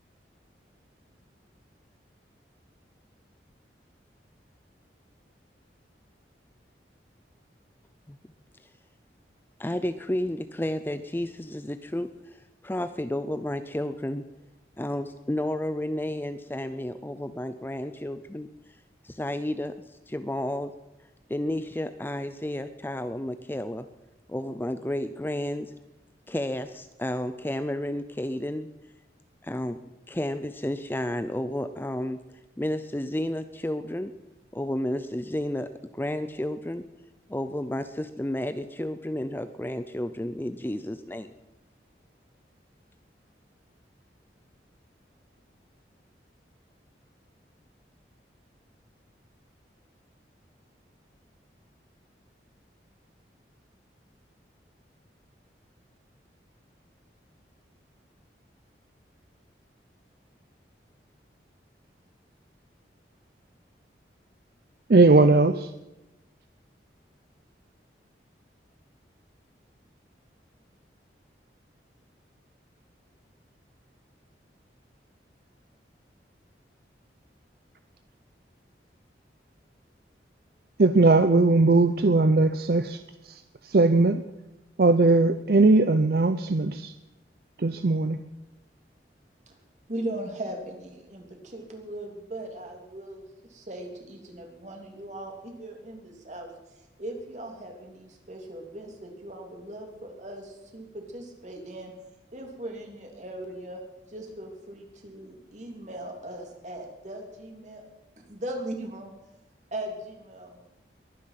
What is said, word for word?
I decree and declare that Jesus is the true prophet over my children, Nora, Renee, and Samuel, over my grandchildren, Saida, Jamal, Denisha, Isaiah, Tyler, Michaela, over my great-grands, Cass, um, Cameron, Caden, um, Canvas and Shine, over um, Minister Zena children, over Minister Zena grandchildren, over my sister Maddie children and her grandchildren, in Jesus' name. Anyone else? If not, we will move to our next segment. Are there any announcements this morning? We don't have any in particular, but I will say to each and every one of you all here in this house, if y'all have any special events that you all would love for us to participate in, if we're in your area, just feel free to email us at the gmail, the living room at gmail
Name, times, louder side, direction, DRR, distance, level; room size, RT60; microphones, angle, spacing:
voice 1, 9.6-14.2 14.8-18.5 19.0-20.7 21.3-23.9 24.3-25.7 26.3-28.7 29.4-29.8 30.1-32.2 32.6-34.1 34.5-36.8 37.3-41.3, left 1 dB, 10° left, 11 dB, 0.5 m, -31 dB
voice 2, 64.9-65.7 80.8-83.0 83.7-84.2 84.8-86.9 87.6-88.2, right 3 dB, 55° right, 11 dB, 0.6 m, -19 dB
voice 3, 89.9-93.2 93.5-96.5 97.0-101.9 102.3-103.8 104.1-107.8 108.3-109.1 109.7-110.7, right 1 dB, 40° right, 2 dB, 3.1 m, -39 dB
22.5 x 9.9 x 5.9 m, 0.98 s
head